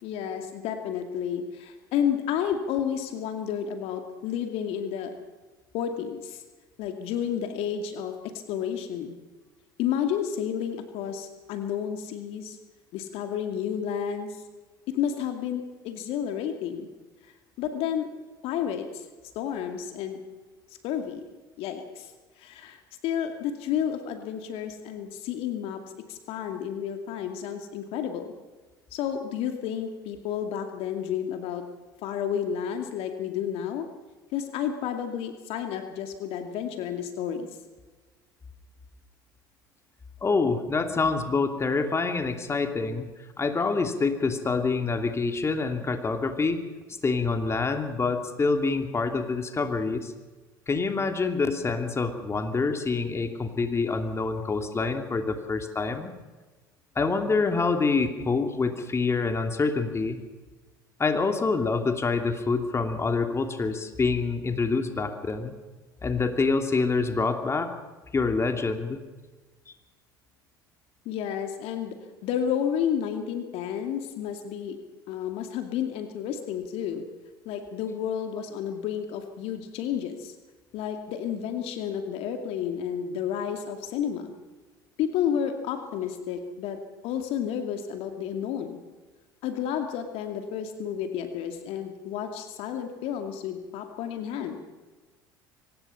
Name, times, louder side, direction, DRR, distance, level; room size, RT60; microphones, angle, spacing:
voice 1, 0.0-5.1 5.7-6.4 6.8-9.1 9.8-12.6 12.9-14.4 14.9-16.9 17.6-18.1 18.4-19.1 19.3-20.2 20.8-21.2 21.6-22.1 22.4-25.8 26.1-28.3 28.9-31.7 32.0-33.9 34.3-37.5 71.1-72.0 72.2-74.8 75.1-77.1 77.5-80.3 80.7-84.3 85.0-88.8 89.4-94.6, left 8 dB, 55° left, 6 dB, 2.3 m, -31 dB
voice 2, 40.2-43.1 43.4-46.6 47.0-50.1 50.7-56.1 56.9-60.2 61.0-65.5 66.0-67.7 68.1-69.0, left 4 dB, 25° left, 6 dB, 2.8 m, -26 dB
24.5 x 19.0 x 5.7 m, 1.3 s
hypercardioid pair, 65°, 12 cm